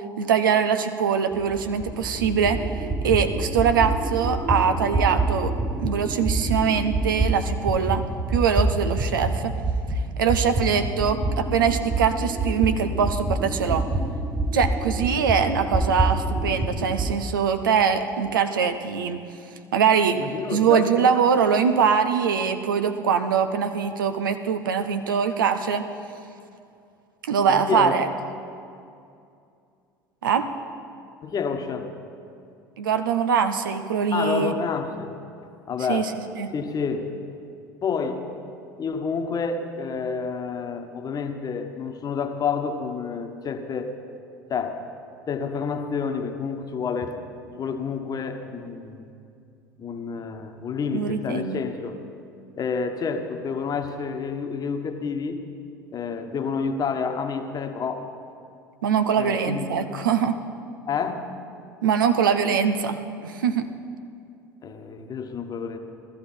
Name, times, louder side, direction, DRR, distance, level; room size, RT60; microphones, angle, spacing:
voice 1, 0.2-2.6 3.0-5.5 5.8-8.0 8.3-9.5 10.2-13.9 14.5-19.2 19.7-20.2 20.5-25.9 27.3-28.1 30.2-30.5 32.8-34.5 35.9-36.1 36.4-36.5 50.9-51.6 58.8-60.4 61.8-63.0 63.2-63.7, right 7 dB, 80° right, 9 dB, 0.7 m, -22 dB
sound 1, 1.3-9.3 9.6-17.1, right 2 dB, 15° right, 1.4 m, -26 dB
voice 2, 20.2-21.0 27.5-27.9 31.2-31.9 34.1-35.1 35.7-36.1 36.5-37.2 37.8-38.2 38.8-43.9 44.5-44.8 45.3-47.2 47.6-49.1 49.8-52.0 52.6-55.4 55.9-58.1 59.2-59.9 60.9-61.3 64.6-65.8, left 5 dB, 35° left, 6 dB, 1.3 m, -29 dB
16.0 x 13.0 x 4.4 m, 2.5 s
hypercardioid pair, 70°, 11 cm